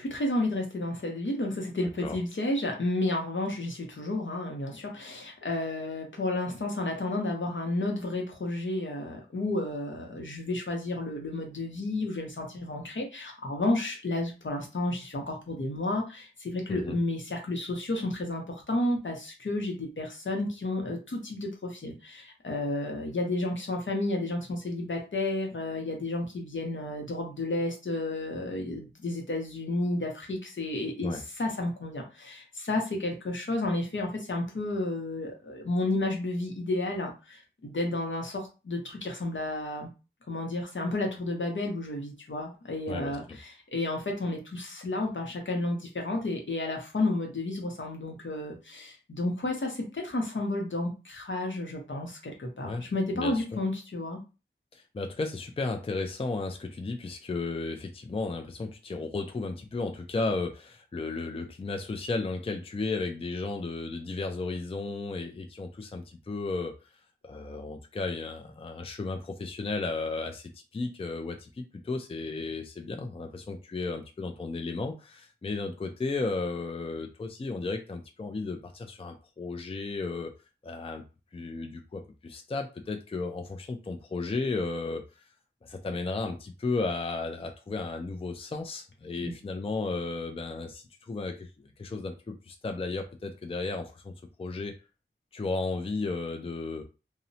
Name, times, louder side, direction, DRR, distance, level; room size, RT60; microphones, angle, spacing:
voice 1, 0.0-39.9 40.3-54.2 89.2-89.3, left 2 dB, 70° left, 1 dB, 0.7 m, -31 dB
voice 2, 16.7-17.0 31.0-31.2 42.9-43.1 52.6-52.9 53.1-53.4 54.7-66.8 67.2-80.3 80.6-81.0 81.3-85.0 85.6-91.5 91.8-94.1 94.4-94.7 95.3-96.8, left 3 dB, 30° left, 4 dB, 0.3 m, -34 dB
2.7 x 2.0 x 2.6 m, 0.31 s
wide cardioid pair, 45°, 20 cm